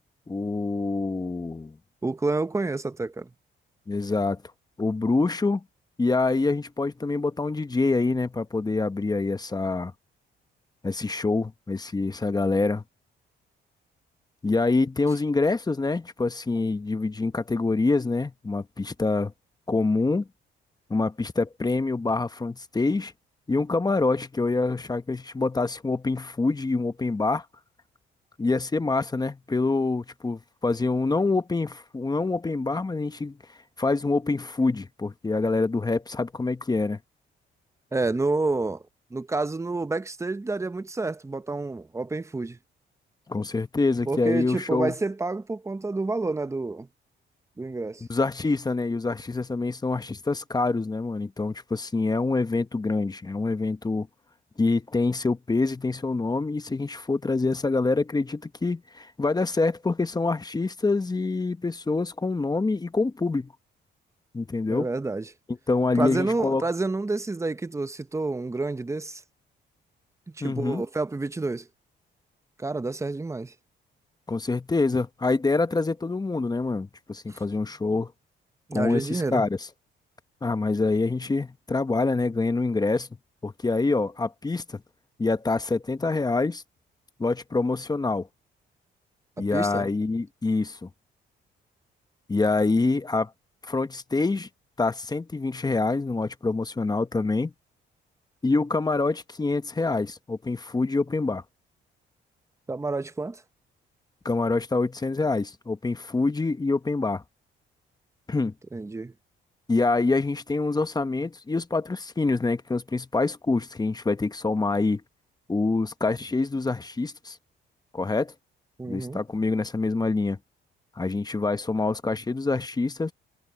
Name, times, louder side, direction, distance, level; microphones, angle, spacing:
voice 1, 0.3-1.8 3.9-4.4 4.8-5.6 6.0-9.9 10.8-12.8 14.4-19.3 19.7-20.3 20.9-23.1 23.5-27.5 28.4-33.4 33.8-37.0 43.3-44.9 48.1-54.1 54.6-63.5 64.3-64.9 65.7-66.6 70.4-70.8 74.3-78.1 78.7-79.6 80.4-83.1 83.4-84.8 85.2-86.6 87.2-88.3 89.4-90.9 92.3-93.3 93.6-94.5 94.8-97.5 98.4-101.4 104.2-107.2 108.3-108.5 109.7-115.0 115.5-117.4 117.9-118.3 118.8-120.4 121.0-123.1, left 3 dB, 20° left, 1.0 m, -26 dB
voice 2, 2.0-3.3 37.9-38.8 39.1-42.6 44.1-46.9 47.6-48.0 64.7-65.3 66.0-69.2 70.3-71.7 72.6-73.5 77.3-77.4 78.7-79.4 89.4-89.9 102.7-103.4 108.7-109.1 118.8-119.2, right 3 dB, 15° right, 0.9 m, -29 dB
cardioid pair, 90°, 20 cm